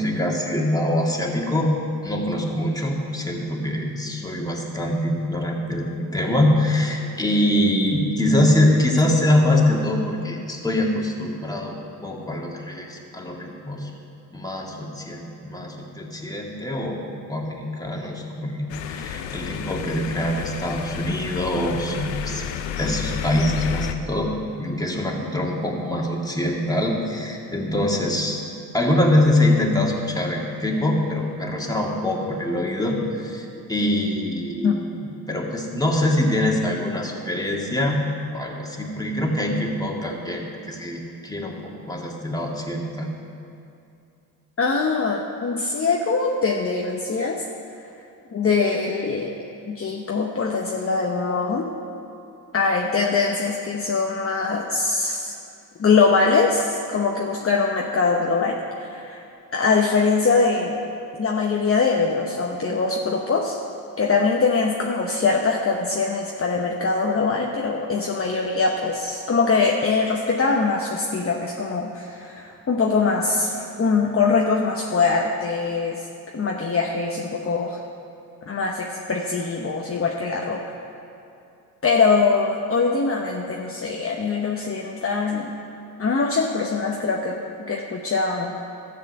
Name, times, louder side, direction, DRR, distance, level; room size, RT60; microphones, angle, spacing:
voice 1, 0.0-1.7 2.0-11.8 12.0-13.9 14.3-22.4 22.8-28.4 28.7-34.9 35.3-38.0 38.3-43.1, left 1 dB, 10° left, -1 dB, 2.3 m, -24 dB
sound 1, 18.7-23.9, left 8 dB, 80° left, 0.8 m, -31 dB
voice 2, 44.6-47.4 48.3-49.3 49.6-51.7 52.5-55.3 55.8-59.2 59.5-60.8 61.1-63.6 64.0-76.1 76.3-77.8 78.5-80.6 81.8-85.6 86.0-87.4 87.7-88.5, left 4 dB, 30° left, 0 dB, 1.1 m, -22 dB
13.0 x 7.4 x 6.7 m, 2.6 s
supercardioid pair, 65°, 43 cm